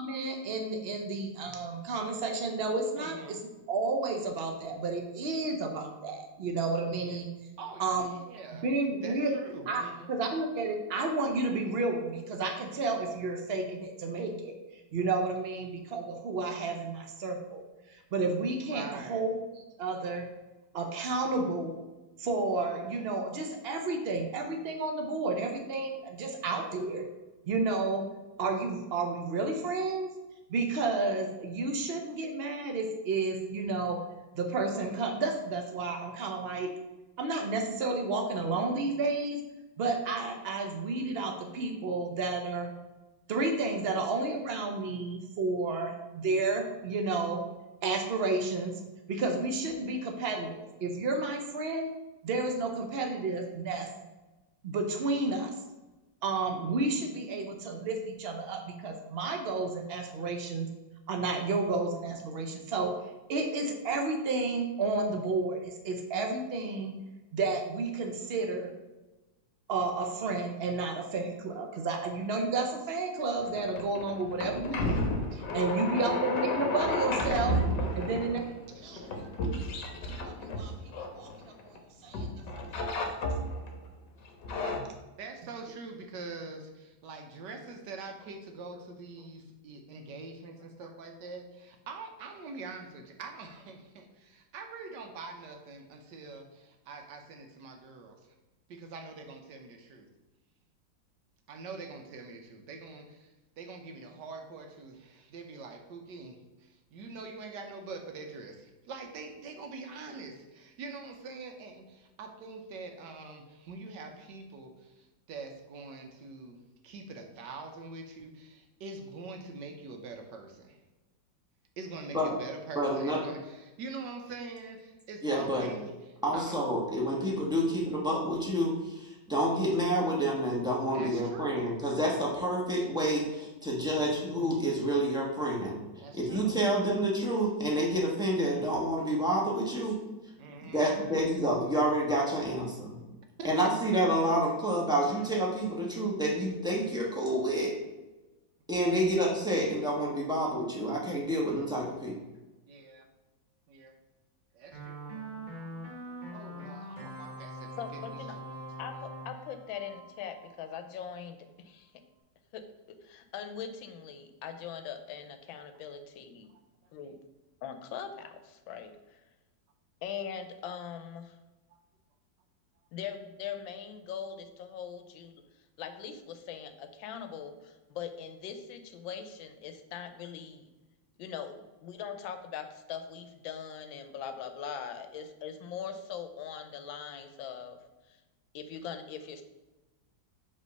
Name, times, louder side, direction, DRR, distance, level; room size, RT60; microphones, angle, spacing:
voice 1, 0.0-3.4 3.7-7.3 7.8-8.1 8.6-9.3 9.7-9.8 10.1-14.5 14.9-17.6 17.9-19.4 19.8-20.2 20.7-21.8 22.2-27.0 27.5-28.1 28.4-30.1 30.5-34.0 34.3-36.7 37.2-39.4 39.8-42.7 43.3-47.4 47.8-48.7 49.1-51.9 52.2-53.9 54.6-55.5 56.2-60.7 61.1-62.9 63.3-66.9 67.3-68.7 69.7-77.6 77.9-78.4 78.7-79.3 80.0-81.8 82.0-82.3, right 3 dB, 85° right, 3 dB, 0.5 m, -31 dB
voice 2, 3.0-3.4 7.0-7.2 7.6-8.7 9.0-10.2 18.6-19.2 73.2-73.3 74.7-75.2 77.1-77.9 85.2-98.2 98.7-100.1 101.5-103.3 103.6-116.6 116.8-120.8 121.8-126.6 130.9-131.6 136.0-136.6 140.4-141.3 143.4-143.5 152.6-153.1 153.7-153.9 154.5-155.0 156.3-158.5 171.7-171.8, right 3 dB, 70° right, 4 dB, 1.3 m, -44 dB
sound 1, 73.4-81.8 82.1-83.8 84.3-84.8, left 1 dB, 70° left, 1.5 m, -32 dB
voice 3, 122.8-123.2 125.2-125.7 126.2-135.8 136.1-140.0 140.6-143.0 143.4-147.7 148.7-152.2, right 1 dB, 5° right, -4 dB, 0.7 m, -29 dB
sound 2, 154.7-160.8, right 1 dB, 30° right, 1.2 m, -43 dB
voice 4, 157.8-158.4 158.8-161.9 162.5-166.5 166.9-167.2 167.6-169.2 170.0-171.3 172.9-175.4 175.8-180.7 181.2-187.8 188.5-189.4, left 8 dB, 85° left, 8 dB, 1.4 m, -41 dB
5.3 x 3.5 x 5.2 m, 1.1 s
omnidirectional pair, 2.1 m